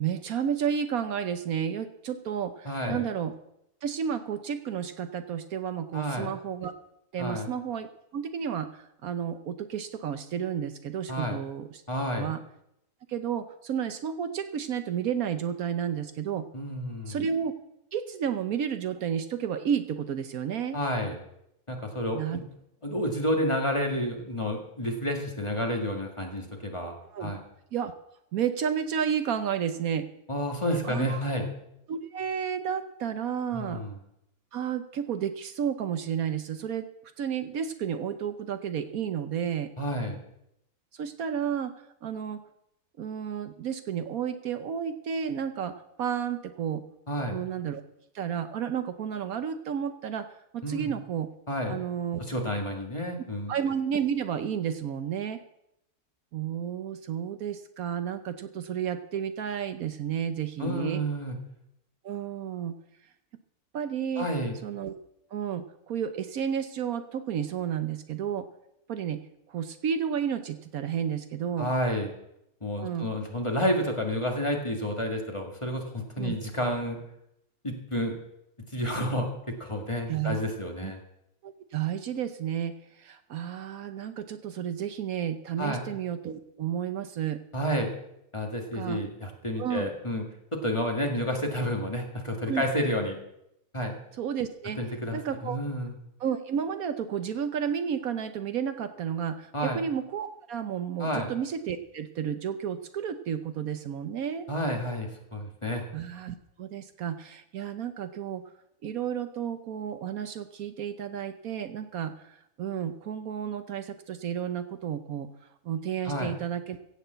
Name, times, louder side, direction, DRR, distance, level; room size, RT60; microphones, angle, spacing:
voice 1, 0.0-3.3 3.8-6.7 7.1-11.8 12.2-12.4 13.1-16.5 17.1-17.5 17.9-20.8 22.1-22.4 27.1-27.3 27.7-27.9 28.3-30.1 30.8-31.2 31.9-33.8 34.5-36.9 37.2-39.7 40.9-41.7 42.0-42.4 43.0-46.8 47.3-47.8 48.1-50.3 50.5-51.3 51.7-52.2 53.5-55.4 56.3-61.0 62.0-62.7 63.7-64.3 64.6-64.9 65.3-68.5 68.9-69.2 69.5-71.7 72.8-73.1 76.2-76.3 80.1-80.4 80.8-80.9 81.4-87.4 88.7-89.0 89.6-89.9 92.5-92.6 94.2-94.8 95.1-95.6 96.2-104.5 105.9-108.4 108.8-115.3 115.6-116.8, right 8 dB, 70° right, 10 dB, 1.2 m, -32 dB
voice 2, 2.7-3.1 5.9-6.3 7.2-7.5 11.1-11.4 11.9-12.3 16.5-17.2 20.7-21.2 21.7-22.5 22.8-26.9 27.2-27.4 30.3-31.5 33.5-33.9 39.8-40.2 47.1-47.4 50.6-50.9 51.5-51.8 52.2-53.5 60.6-61.4 64.2-64.5 71.6-72.1 72.6-77.0 77.6-78.1 78.7-81.0 85.6-85.8 87.5-87.9 88.3-90.2 90.5-93.2 93.7-93.9 94.8-95.9 99.5-99.8 101.0-101.3 104.5-105.9 116.0-116.3, equal, 20° left, 2 dB, 2.0 m, -30 dB
15.5 x 6.5 x 8.0 m, 0.79 s
omnidirectional pair, 1.6 m